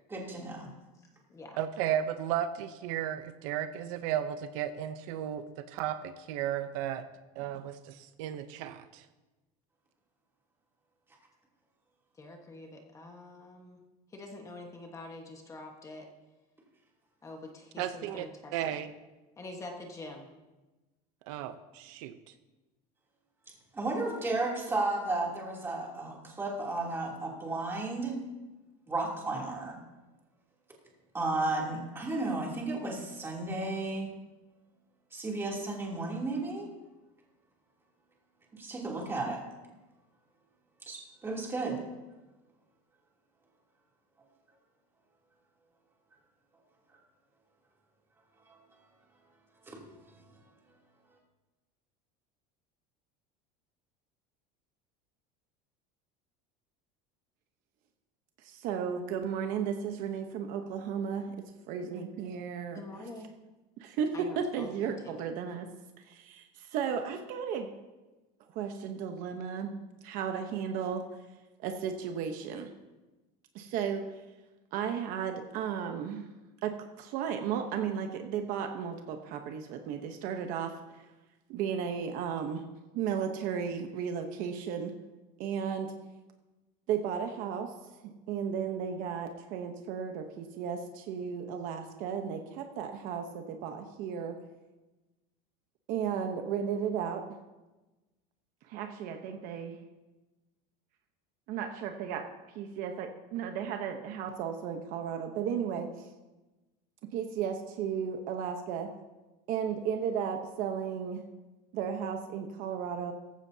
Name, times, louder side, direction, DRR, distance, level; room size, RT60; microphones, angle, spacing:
voice 1, 0.1-0.7 23.7-28.2 28.9-29.8 31.1-34.1 35.1-36.7 38.6-39.4 40.9-41.8 48.5-48.6 49.7-49.8, right 2 dB, 15° right, -3 dB, 3.0 m, -33 dB
voice 2, 1.0-1.6 12.2-13.8 14.1-16.1 17.2-18.6 19.4-20.3 62.7-63.3 64.1-65.2, left 2 dB, 15° left, 2 dB, 1.4 m, -46 dB
voice 3, 1.6-7.0 7.4-9.0 17.8-18.3 18.5-18.9 21.3-22.2, right 10 dB, 75° right, 10 dB, 0.8 m, -34 dB
voice 4, 58.4-62.8 63.8-65.7 66.0-67.7 68.5-71.0 71.6-72.7 73.5-74.1 74.7-76.3 76.6-81.0 81.5-82.6 82.9-85.0 85.4-85.9 86.9-87.7 88.0-94.4 95.9-97.2 98.7-99.8 101.5-102.3 102.5-106.1 107.1-108.9 109.5-111.2 111.7-113.1, right 7 dB, 50° right, 5 dB, 1.0 m, -34 dB
17.0 x 15.0 x 2.8 m, 1.1 s
cardioid pair, 165°, 18 cm